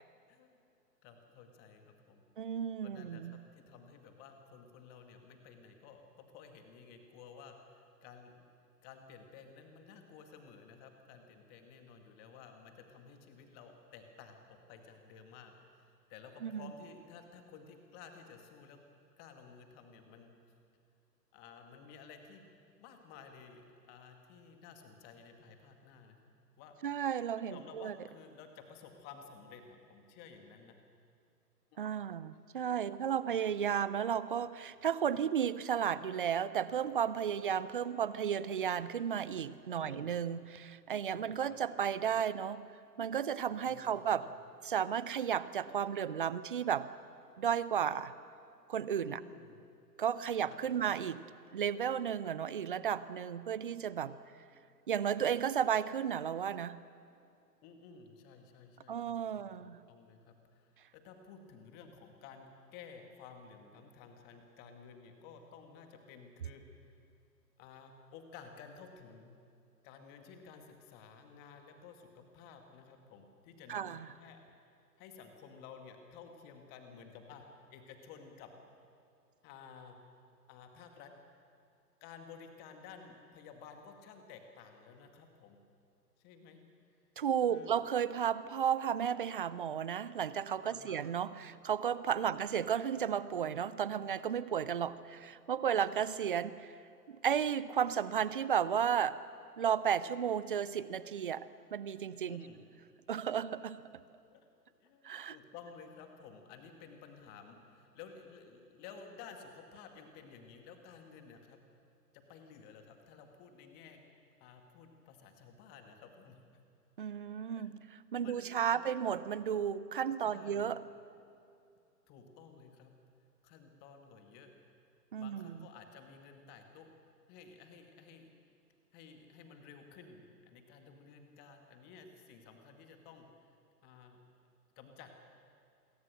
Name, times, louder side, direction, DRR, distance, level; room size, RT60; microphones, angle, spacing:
voice 1, 0.3-0.6 1.0-2.2 2.8-8.4 8.8-18.8 19.2-20.3 21.3-22.5 22.8-26.3 26.6-26.8 27.4-30.8 31.8-32.1 39.7-40.2 41.1-41.6 43.6-44.4 49.1-49.6 50.4-51.0 57.6-67.0 67.6-69.3 69.8-74.4 75.0-77.4 77.7-78.5 79.4-80.0 80.5-81.1 82.0-85.6 86.2-86.6 87.5-87.8 90.6-91.0 92.2-92.4 102.3-102.6 103.3-103.4 104.3-104.5 104.8-111.6 112.1-114.0 114.4-116.6 117.5-117.7 118.2-118.9 120.2-120.7 122.1-122.9 123.4-124.5 125.2-126.9 127.3-128.3 128.9-133.5 133.8-134.3 134.8-135.1, left 6 dB, 20° left, 5 dB, 2.1 m, -54 dB
voice 2, 2.4-3.4 16.4-16.6 26.8-28.0 31.8-42.6 43.0-44.2 44.6-46.9 47.4-48.1 48.7-49.2 50.0-51.2 51.5-54.2 54.9-56.8 58.9-59.8 73.7-74.1 87.2-96.7 97.1-99.2 99.6-102.5 103.1-103.9 105.0-105.4 117.0-120.8 125.1-125.6, right 8 dB, 35° right, 16 dB, 0.7 m, -33 dB
27.5 x 22.0 x 6.6 m, 2.6 s
figure-of-eight pair, 130°, 48 cm